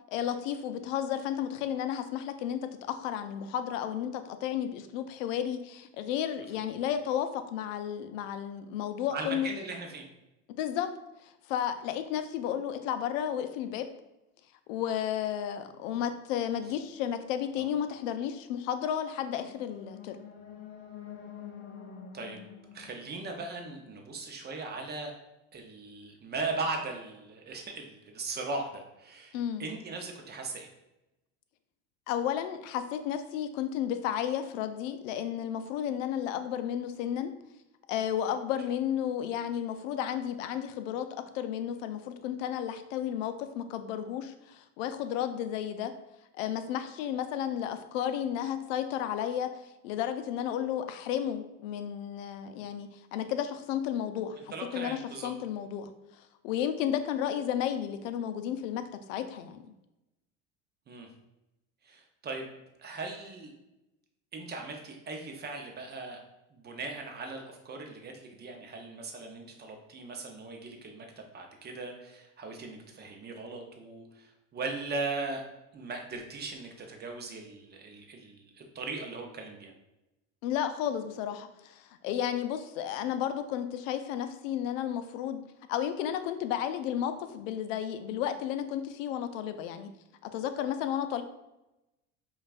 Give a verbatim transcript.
آآ لطيف وبتهزر، فأنت متخيل إن أنا هاسمح لك إن أنت تتأخر عن المحاضرة أو إن أنت تقاطعني بأسلوب حواري غير يعني لا يتوافق مع ال مع الموضوع مع كله. المكان اللي إحنا فيه. بالضبط. فلقيت نفسي باقول له: "اطلع برّه واقفل الباب و وما ت ما تجيش مكتبي تاني وما تحضرليش محاضرة لحد آخر الترم." طيب خلّينا بقى ن نبُص شوية على ال ما بعد ال ال الصراع ده، إمم. أنتِ نَفْسِك كنتِ حاسة إيه؟ أولًا حسيت نفسي كنت اندفاعية في ردي، لإن المفروض إن أنا اللي أكبر منه سنًا، آآ، وأكبر منه يعني المفروض عندي يبقى عندي خبرات أكتر منه، فالمفروض كنت أنا اللي أحتوي الموقف ما أكبرهوش وآخد رد زي ده، آآ، ما أسمحش مثلًا لأفكاري إنها تسيطر عليَّ لدرجة إن أنا أقول له أحرمه من آه، يعني أنا كده شخصنت الموضوع، انطلاق حسيت إن أنا كلامِك، شخصنت بالضبط. الموضوع، ويمكن ده كان رأي زمايلي اللي كانوا موجودين في المكتب ساعتها يعني. إمم. طيب هل أنتِ عملتِ أي فعل بقى بناءً على الأفكار اللي جات لِك دي؟ يعني هل مثلًا أنتِ طلبتيه مثلًا إن هو ييجي لِك المكتب بعد كده، حاولتِ إنِّك تفهّميه غلطه، والّا ما قدرتيش إنِّك تتجاوزي ال ال ال الطريقة اللي هو اتكلم بيها؟ لأ خالص بصراحة. يعني بُص، أنا برضه كنت شايفة نَفْسي إن أنا المفروض أو يمكن أنا كنت باعالج الموقف بال زي بالوقت اللي أنا كنت فيه وأنا طالبة، يعني أتذكّر مثلًا وأنا طال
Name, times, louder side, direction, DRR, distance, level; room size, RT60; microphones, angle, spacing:
voice 1, 0.1-9.5 10.5-10.9 11.2-13.9 14.7-20.2 29.3-29.7 32.1-37.3 37.9-41.1 41.3-45.9 46.3-55.9 56.2-59.6 80.4-85.4 85.7-89.9 90.3-91.2, left 9 dB, 80° left, 9 dB, 0.5 m, -33 dB
voice 2, 9.1-10.0 17.6-17.7 22.1-22.4 22.7-25.1 25.5-30.7 54.5-55.3 60.9-61.1 61.8-62.5 62.8-63.5 64.3-66.2 66.5-75.4 75.7-79.7, right 3 dB, 25° right, 3 dB, 0.6 m, -39 dB
sound 1, 19.1-24.2, left 8 dB, 30° left, 0.5 m, -48 dB
5.2 x 2.4 x 2.4 m, 0.93 s
supercardioid pair, 105°, 37 cm